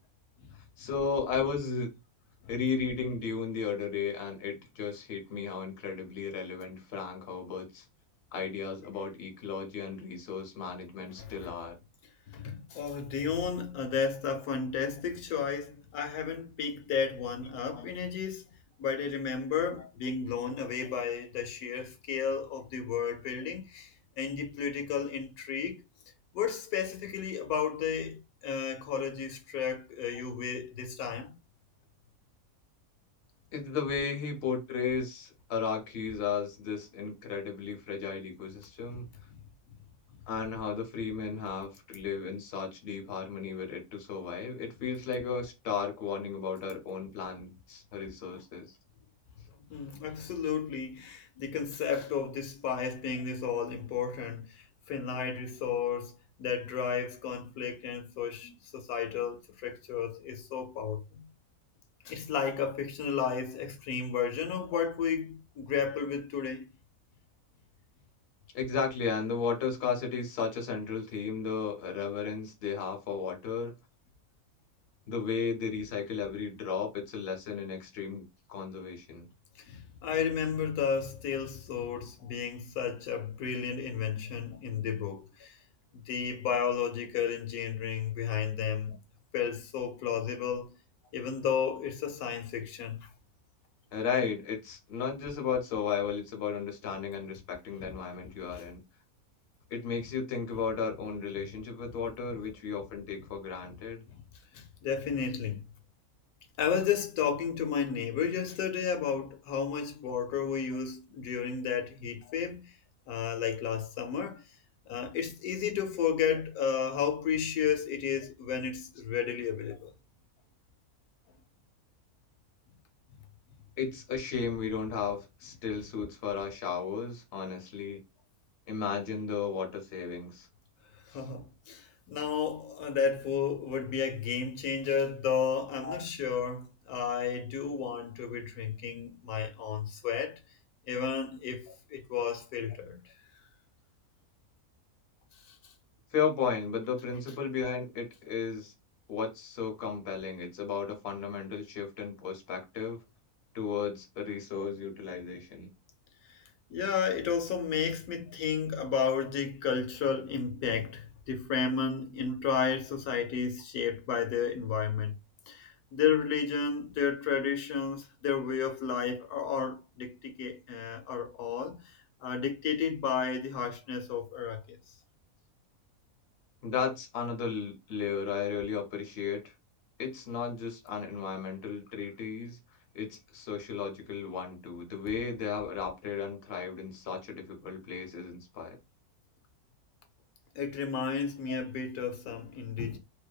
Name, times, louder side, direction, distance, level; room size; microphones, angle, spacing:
voice 1, 0.8-1.9 2.5-7.8 8.3-11.7 17.7-17.9 19.8-19.9 33.5-39.1 40.3-48.7 58.4-58.5 68.5-73.7 75.1-79.3 93.9-98.8 99.7-104.0 123.8-128.0 128.7-130.5 131.1-131.2 135.8-136.0 146.1-148.7 149.1-153.0 153.5-155.7 176.6-179.5 180.0-182.6 182.9-188.8 191.5-191.6, left 6 dB, 55° left, 0.8 m, -34 dB
voice 2, 12.3-18.4 18.8-23.9 24.2-25.8 26.3-31.3 38.8-38.9 49.7-61.2 62.0-66.7 79.6-85.6 86.1-89.0 89.3-90.8 91.1-93.1 98.5-98.6 104.5-105.6 106.6-112.7 113.1-114.4 114.9-119.9 131.1-140.4 140.8-143.0 145.5-145.6 156.3-156.4 156.7-165.2 165.5-174.8 190.6-193.0, left 7 dB, 80° left, 1.1 m, -32 dB
2.6 x 2.1 x 2.2 m
omnidirectional pair, 1.6 m